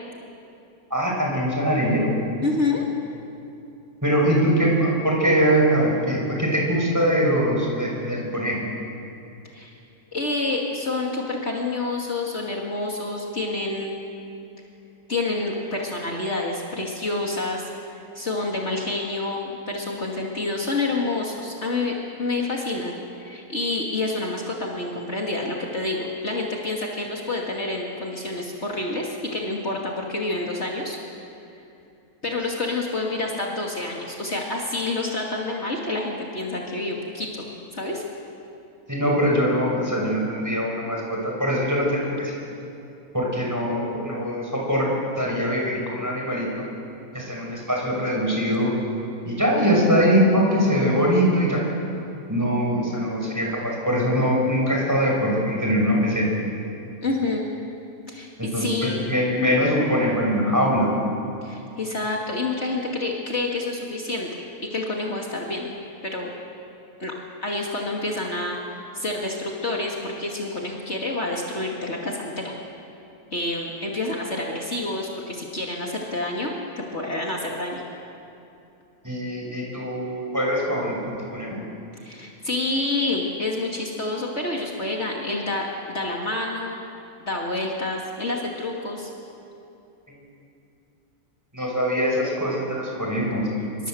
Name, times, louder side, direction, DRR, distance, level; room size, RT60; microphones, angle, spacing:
voice 1, 0.9-2.1 4.0-8.6 38.9-42.3 43.1-44.9 45.2-46.7 47.1-48.7 49.2-51.6 52.3-56.3 58.4-60.9 79.0-81.6 91.5-93.5, equal, 10° right, -2 dB, 6.2 m, -22 dB
voice 2, 2.4-2.8 9.5-9.7 10.1-13.9 15.1-17.7 18.1-31.0 32.2-37.5 37.7-38.0 57.0-57.4 58.1-59.1 61.4-64.3 64.6-65.7 66.0-66.3 67.0-67.2 67.4-68.6 68.9-72.5 73.3-77.8 82.0-86.8 87.2-89.1 93.6-93.9, left 2 dB, 45° left, -1 dB, 2.7 m, -28 dB
26.0 x 24.0 x 7.9 m, 2.8 s
omnidirectional pair, 1.6 m